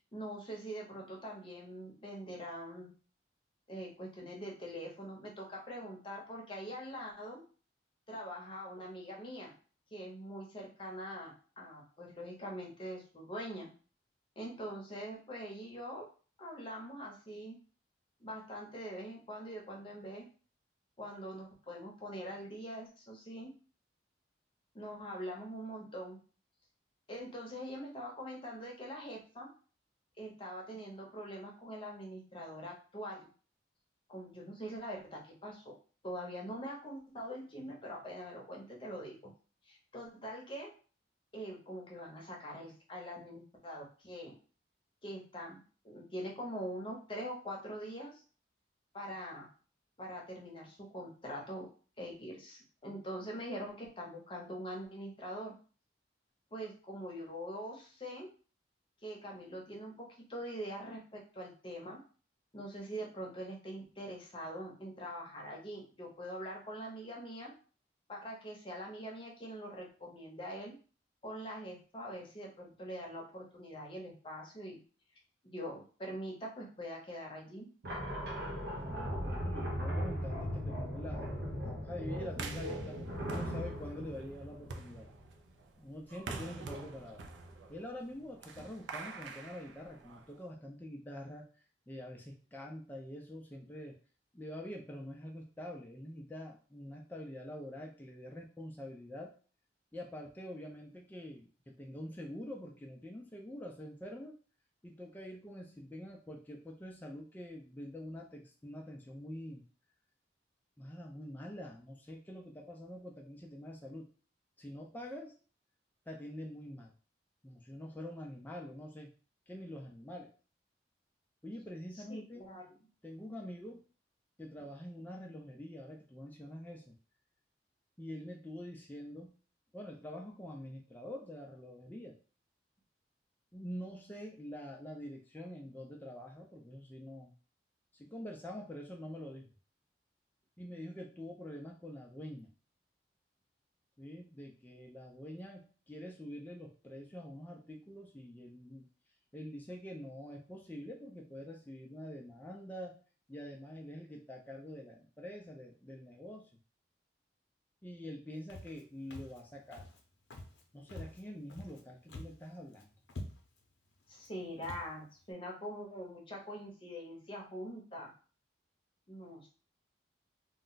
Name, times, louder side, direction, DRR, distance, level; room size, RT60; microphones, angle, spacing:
voice 1, 0.1-2.9 3.7-7.4 8.1-9.5 9.9-13.7 14.4-16.0 16.4-17.6 18.2-20.3 21.0-23.5 24.7-26.2 27.1-29.5 30.2-33.3 34.1-35.8 36.0-39.3 39.7-40.7 41.3-44.4 45.0-48.2 48.9-49.5 50.0-51.7 52.0-55.5 56.5-58.3 59.0-62.0 62.5-67.5 68.1-70.8 71.2-74.8 75.4-77.8 121.9-122.6 164.1-168.1 169.1-169.5, equal, 30° left, -1 dB, 0.7 m, -44 dB
Machine powering down, 77.8-85.2, equal, 65° right, 0.8 m, -38 dB
voice 2, 78.8-81.3 81.6-85.1 85.8-87.2 87.7-91.5 91.9-94.0 94.3-99.3 99.9-104.4 104.8-109.6 110.8-114.1 114.6-115.3 116.1-116.9 117.4-119.1 119.5-120.3 121.4-122.5 123.0-123.8 124.4-126.9 128.0-129.3 129.7-132.2 133.5-137.3 137.9-139.5 140.6-142.5 144.0-148.9 149.3-153.0 153.3-156.5 157.8-159.9 160.7-162.9, left 1 dB, 10° left, 0 dB, 0.4 m, -46 dB
sound 1, 82.3-90.4, right 3 dB, 85° right, 0.4 m, -46 dB
Walk footsteps, 158.5-158.8 159.1-159.4 159.7-160.0 160.3-160.6 160.9-161.8 162.1-162.4 162.7-162.8 163.1-163.6 164.2-164.3 164.6-164.9, left 1 dB, 85° left, 0.6 m, -47 dB
2.4 x 2.1 x 3.8 m, 0.38 s
head